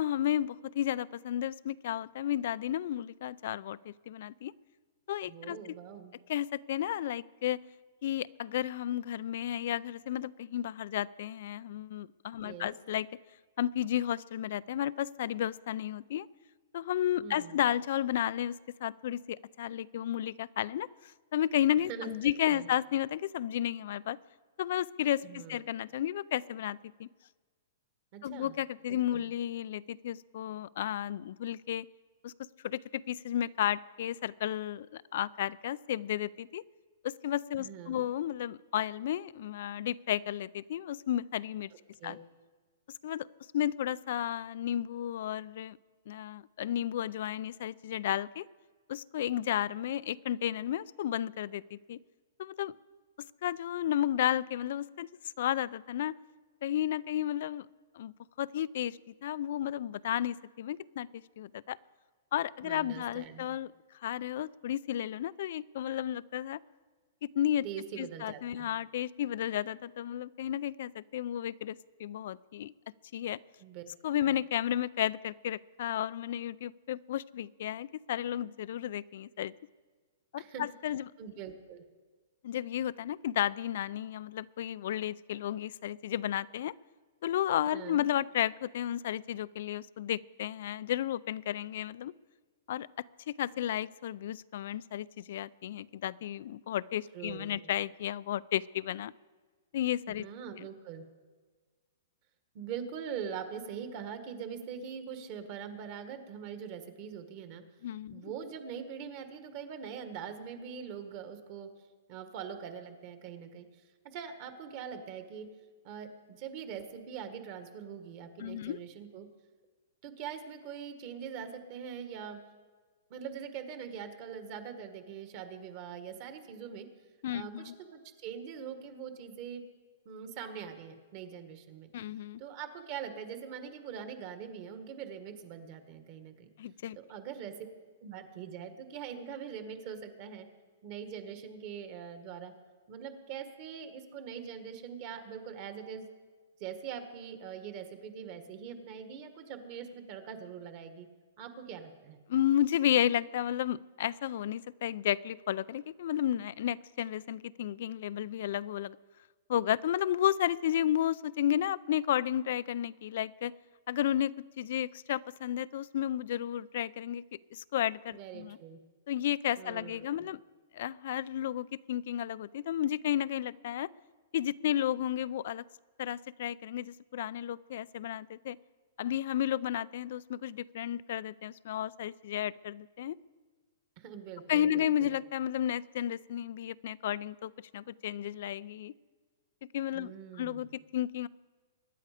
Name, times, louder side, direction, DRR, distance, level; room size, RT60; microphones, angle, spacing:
voice 1, 0.0-4.5 5.1-5.6 6.3-7.6 8.0-13.1 13.6-16.3 16.7-24.2 24.6-27.1 28.2-31.9 32.2-32.3 32.6-36.6 37.0-41.7 42.0-42.2 43.0-43.3 43.5-45.8 46.1-48.5 48.9-52.0 52.4-52.7 53.4-55.1 55.4-56.1 56.6-57.7 57.9-58.1 58.4-61.8 62.3-63.7 64.0-66.6 67.4-67.7 68.0-72.7 73.1-73.4 74.0-79.5 80.3-81.0 82.4-86.7 87.2-92.1 92.7-99.1 99.7-100.3 107.8-108.3 118.4-118.8 127.2-127.8 131.9-132.4 136.6-137.0 152.3-159.0 159.5-163.5 163.9-167.2 167.5-168.6 169.1-170.4 170.7-173.9 174.3-175.6 176.0-178.6 179.0-183.1 184.5-188.9 189.7-190.1 190.4-191.3, left 11 dB, 55° left, 20 dB, 0.4 m, -32 dB
voice 2, 5.3-6.1 12.4-12.7 17.2-17.6 21.9-22.1 22.5-22.7 25.2-25.6 28.1-28.5 28.9-29.2 37.6-38.1 42.0-42.2 62.6-63.5 67.6-68.7 73.6-73.8 74.3-74.4 80.4-80.6 81.2-81.8 87.7-88.1 97.1-97.6 100.1-101.0 102.5-107.6 108.1-111.7 112.1-113.7 114.0-115.5 115.8-119.3 120.0-122.4 123.1-126.9 127.3-129.6 130.0-131.9 132.4-136.5 136.9-137.5 138.0-140.5 140.8-142.5 142.9-146.1 146.6-151.1 151.4-152.2 168.1-168.8 169.6-170.1 184.0-185.1 189.9-190.7, right 7 dB, 35° right, 8 dB, 1.4 m, -43 dB
23.5 x 10.5 x 5.0 m, 1.4 s
hypercardioid pair, 165°, 0 cm